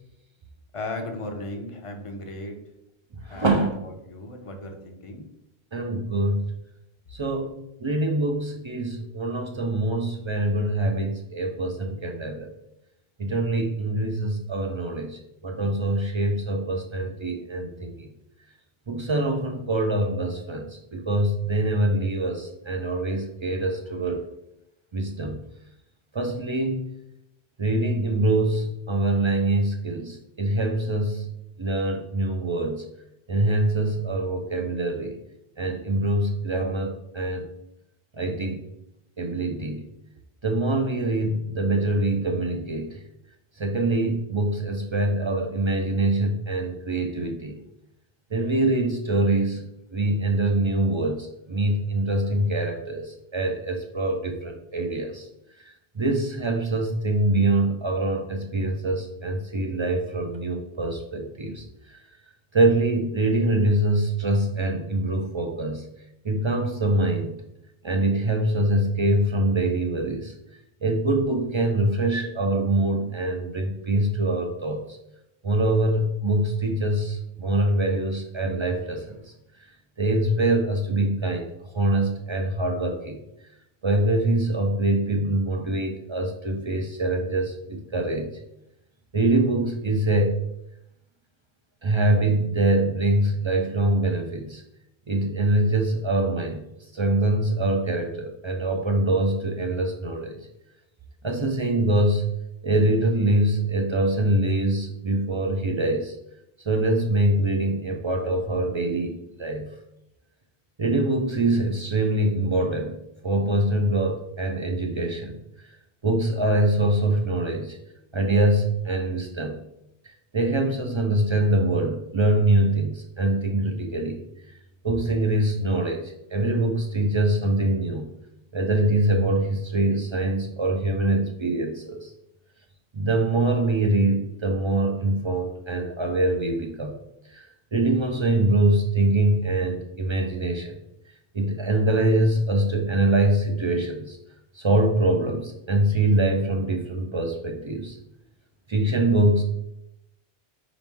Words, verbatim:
Uh, good morning. I'm doing great. And what about you and what you are thinking? I'm good. So, reading books is one of the most valuable habits a person can develop. It only increases our knowledge, but also shapes our personality and thinking. Books are often called our best friends because they never leave us and always guide us toward wisdom. Firstly, reading improves our language skills. It helps us learn new words, enhances our vocabulary, and improves grammar and writing ability. The more we read, the better we communicate. Secondly, books expand our imagination and creativity. When we read stories, we enter new worlds, meet interesting characters, and explore different ideas. This helps us think beyond our own experiences and see life from new perspectives. Thirdly, reading reduces stress and improves focus. It calms the mind and it helps us escape from daily worries. A good book can refresh our mood and bring peace to our thoughts. Moreover, books teach us moral values and life lessons. They inspire us to be kind, honest, and hardworking. Biographies of great people motivate us to face challenges with courage. Reading books is a habit that brings lifelong benefits. It enriches our mind, strengthens our character, and opens doors to endless knowledge. As the saying goes, a reader lives a thousand lives before he dies. So let's make reading a part of our daily life. Reading books is extremely important for personal growth and education. Books are a source of knowledge, ideas, and wisdom. They help us understand the world, learn new things, and think critically. Books increase knowledge. Every book teaches something new, whether it is about history, science, or human experiences. The more we read, the more informed and aware we become. Reading also improves thinking and imagination. It encourages us to analyze situations, solve problems, and see life from different perspectives. Fiction books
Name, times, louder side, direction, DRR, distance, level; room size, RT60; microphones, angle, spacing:
voice 1, 0.7-2.6 3.3-3.5 3.8-5.3, left 2 dB, 35° left, 4 dB, 0.7 m, -36 dB
voice 2, 3.2-3.8 5.7-6.4 7.1-7.5 7.8-12.5 13.2-18.1 18.9-24.2 24.9-25.4 26.1-27.0 27.6-31.3 31.6-32.8 33.3-35.2 35.6-37.5 38.1-38.7 39.2-39.9 40.4-43.0 43.6-47.6 48.3-55.3 55.6-62.0 62.5-65.8 66.2-67.4 67.8-70.3 70.8-75.0 75.4-79.3 79.6-79.7 80.0-83.2 83.8-88.3 89.1-90.4 91.8-94.6 95.1-96.6 96.9-100.5 101.2-102.3 102.6-106.2 106.7-109.7 110.8-113.0 113.2-115.4 115.6-115.8 116.0-117.8 118.1-119.6 120.3-124.2 124.8-128.1 128.5-132.1 132.9-137.0 137.3-140.8 141.3-144.2 144.5-148.0 148.7-149.4, right 1 dB, 45° right, 3 dB, 0.4 m, -24 dB
5.0 x 3.0 x 3.5 m, 0.82 s
omnidirectional pair, 1.0 m